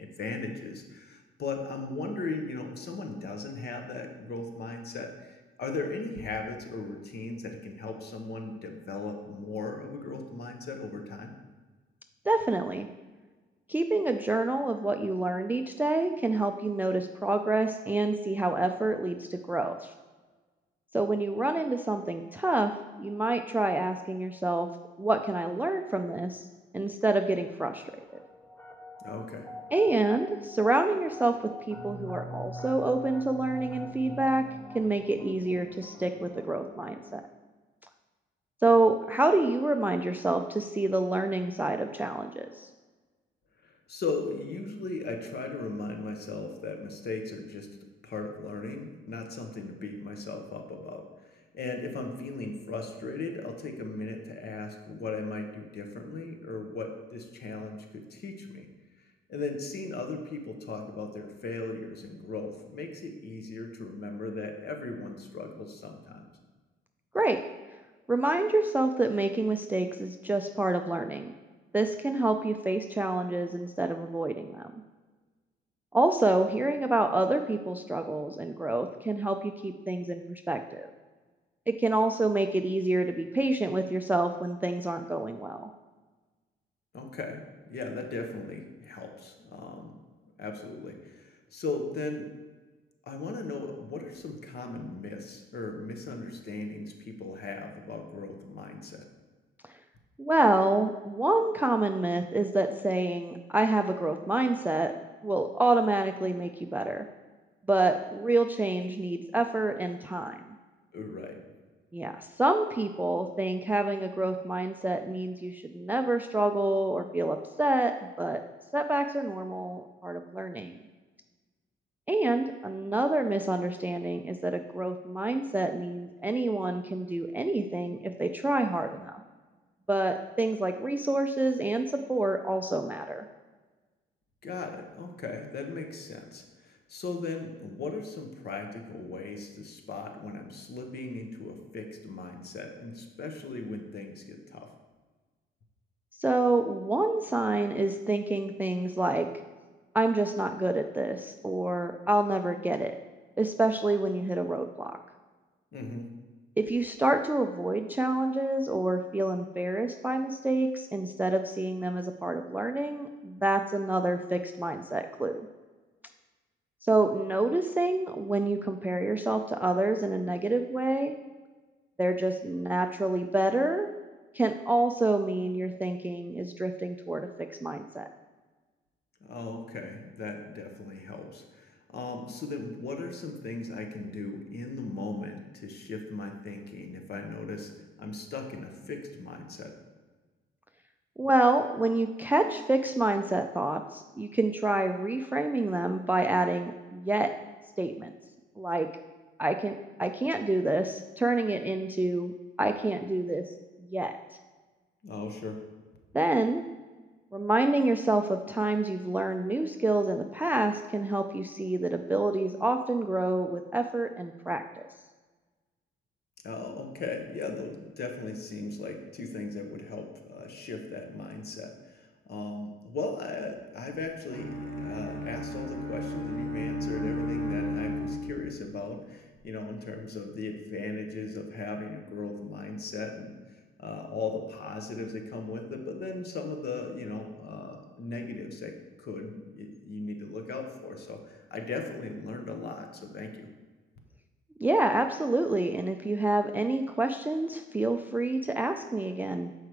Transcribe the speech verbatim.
advantages. But I'm wondering, you know, if someone doesn't have that growth mindset, are there any habits or routines that can help someone develop more of a growth mindset over time? Definitely. Keeping a journal of what you learned each day can help you notice progress and see how effort leads to growth. So when you run into something tough, you might try asking yourself, what can I learn from this? Instead of getting frustrated. Okay. And surrounding yourself with people who are also open to learning and feedback can make it easier to stick with the growth mindset. So, how do you remind yourself to see the learning side of challenges? So usually I try to remind myself that mistakes are just part of learning, not something to beat myself up about. And if I'm feeling frustrated, I'll take a minute to ask what I might do differently or what this challenge could teach me. And then seeing other people talk about their failures and growth makes it easier to remember that everyone struggles sometimes. Great. Remind yourself that making mistakes is just part of learning. This can help you face challenges instead of avoiding them. Also, hearing about other people's struggles and growth can help you keep things in perspective. It can also make it easier to be patient with yourself when things aren't going well. Okay. Yeah, that definitely helps. Um, absolutely. So then I want to know what are some common myths or misunderstandings people have about growth mindset? Well, one common myth is that saying, I have a growth mindset, will automatically make you better. But real change needs effort and time. Right. Yeah, some people think having a growth mindset means you should never struggle or feel upset, but setbacks are normal, part of learning. And another misunderstanding is that a growth mindset means anyone can do anything if they try hard enough. But things like resources and support also matter. Got it. Okay, that makes sense. So then, what are some practical ways to spot when I'm slipping into a fixed mindset, and especially when things get tough? So, one sign is thinking things like, I'm just not good at this, or I'll never get it, especially when you hit a roadblock. Hmm. If you start to avoid challenges or feel embarrassed by mistakes instead of seeing them as a part of learning, that's another fixed mindset clue. So, noticing when you compare yourself to others in a negative way, they're just naturally better, can also mean your thinking is drifting toward a fixed mindset. Oh, okay, that definitely helps. Um, so then, what are some things I can do in the moment to shift my thinking if I notice I'm stuck in a fixed mindset? Well, when you catch fixed mindset thoughts, you can try reframing them by adding yet statements like I can I can't do this, turning it into I can't do this yet. Oh, sure. Then, reminding yourself of times you've learned new skills in the past can help you see that abilities often grow with effort and practice. Oh, okay. Yeah, those definitely seems like two things that would help uh, shift that mindset. Um, well, I, I've actually uh, asked all the questions and you've answered everything that I was curious about, you know, in terms of the advantages of having a growth mindset and uh, all the positives that come with it, but then some of the, you know, uh, negatives that could y- you need to look out for. So I definitely learned a lot. So thank you. Yeah, absolutely. And if you have any questions, feel free to ask me again.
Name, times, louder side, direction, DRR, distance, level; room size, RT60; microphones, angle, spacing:
voice 1, 0.0-11.3 29.0-29.5 43.6-47.7 48.0-58.7 59.3-66.2 86.9-87.4 87.7-89.9 90.4-92.3 93.1-99.0 110.9-111.4 134.4-144.7 155.7-156.1 179.2-187.7 188.0-189.7 205.0-205.6 216.4-233.3 233.8-238.7 239.0-243.5, left 3 dB, 55° left, 5 dB, 1.0 m, -38 dB
voice 2, 12.3-12.9 13.7-19.9 20.9-24.7 25.0-26.4 26.7-28.2 29.7-34.4 34.7-37.2 38.6-42.7 67.1-67.4 68.1-71.3 71.7-74.5 75.9-80.9 81.7-85.7 100.2-104.9 105.2-107.0 107.7-110.3 111.9-118.4 118.7-120.8 122.1-129.1 129.9-133.3 146.2-149.3 149.9-153.0 153.4-155.0 156.6-165.5 166.8-171.1 172.0-173.9 174.3-178.0 191.2-197.3 197.8-198.1 198.6-198.9 199.4-202.3 202.6-203.5 203.8-204.1 206.1-206.6 207.3-214.6 244.6-249.5, right 2 dB, 10° right, 6 dB, 0.3 m, -28 dB
A Hint Of Rachmaninoff, 27.5-37.2, left 1 dB, 10° left, 0.8 m, -44 dB
Bowed string instrument, 224.3-228.7, left 1 dB, 70° left, 2.3 m, -34 dB
6.4 x 4.7 x 4.6 m, 1.3 s
cardioid pair, 90°, 20 cm